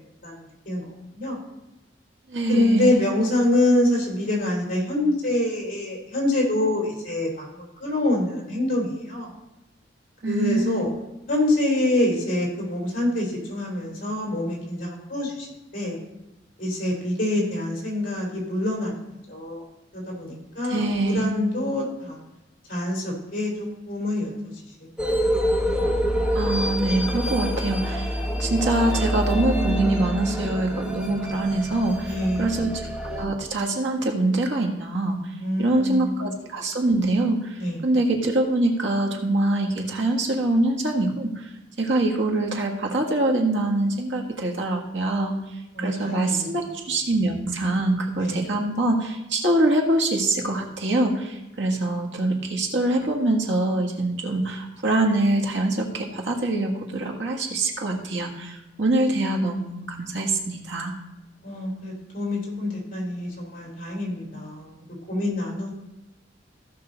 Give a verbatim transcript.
겠다는 느끼는 거거든요. 근데 네. 명상은 사실 미래가 아니라 현재의 현재로 이제 마음을 끌어오는 행동이에요. 그래서 음. 현재에 이제 그 몸 상태에 집중하면서 몸의 긴장을 풀어주실 때 이제 미래에 대한 생각이 물러나는 거죠. 그러다 보니까 네. 불안도 다 자연스럽게 쪼끔은 옅어지실 거예요. 아 네. 그럴 것 같아요. 진짜 제가 너무 고민이 많았어요. 이거 너무 불안해서. 네. 그래서 제가 '제 자신한테 문제가 있나.' 이런 음. 생각까지 갔었는데요. 네. 근데 이게 들어보니까 정말 이게 자연스러운 현상이고 제가 이거를 잘 받아들여야 된다는 생각이 들더라고요. 그래서 말씀해 맞아요. 주신 명상 그걸 네. 제가 한번 시도를 해 볼 수 있을 것 같아요. 그래서 또 이렇게 시도를 해 보면서 이제는 좀 불안을 자연스럽게 받아들이려고 노력을 할 수 있을 것 같아요. 오늘 대화 너무 감사했습니다. 어 그래도 도움이 쪼끔 됐다니 정말 다행입니다. 그리고 고민 나눠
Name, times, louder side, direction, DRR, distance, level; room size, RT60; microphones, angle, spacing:
voice 1, 0.0-1.4 2.5-9.3 10.3-10.9 11.3-15.5 15.7-16.0 16.6-18.9 19.3-19.6 19.9-20.8 21.1-22.2 22.7-24.5 25.0-25.1 32.0-32.7 35.4-36.3 37.6-37.8 45.7-46.5 48.2-48.4 61.4-64.8 65.1-65.7, left 1 dB, 50° left, -2 dB, 3.6 m, -26 dB
voice 2, 2.3-3.0 10.2-10.9 20.7-21.3 26.3-32.1 32.4-32.7 33.0-35.3 35.6-41.5 41.8-60.9, right 2 dB, 70° right, 1 dB, 1.7 m, -24 dB
sound 1, 25.0-33.2, equal, 5° right, 1.3 m, -26 dB
15.5 x 5.7 x 4.0 m, 0.98 s
head